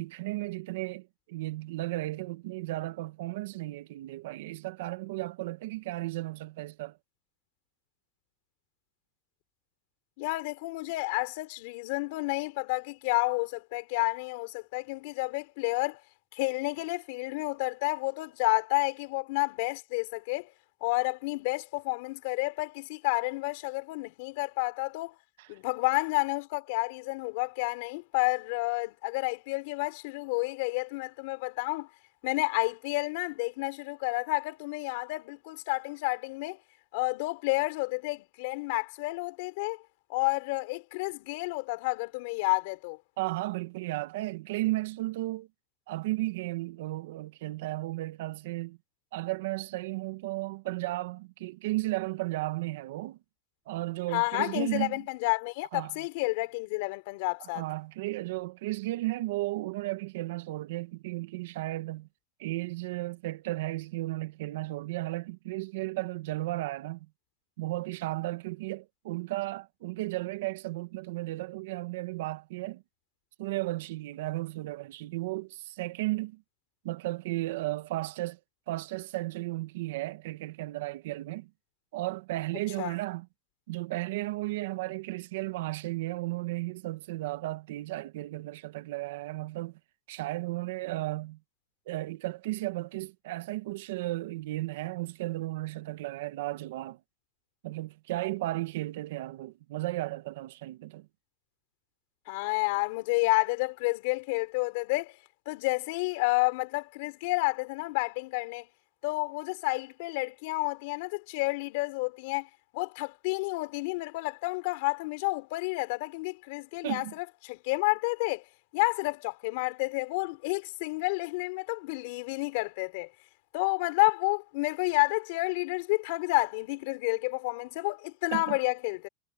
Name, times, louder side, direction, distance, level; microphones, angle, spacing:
voice 1, 0.0-7.0 43.2-45.5 45.9-48.8 49.1-53.2 53.7-55.0 55.7-56.0 57.4-62.1 62.4-67.1 67.6-72.8 73.4-76.4 76.8-78.4 78.7-81.5 81.9-83.3 83.7-89.8 90.1-91.4 91.9-97.0 97.6-101.1 116.8-117.1 128.3-128.6, right 18 dB, 80° right, 1.4 m, -34 dB
voice 2, 10.2-16.0 16.3-20.5 20.8-25.2 25.5-31.9 32.2-36.6 36.9-39.8 40.1-43.0 54.1-57.6 82.8-82.9 102.3-105.2 105.5-108.7 109.0-118.4 118.7-123.1 123.5-129.1, left 25 dB, 70° left, 4.8 m, -30 dB
supercardioid pair, 135°, 0 cm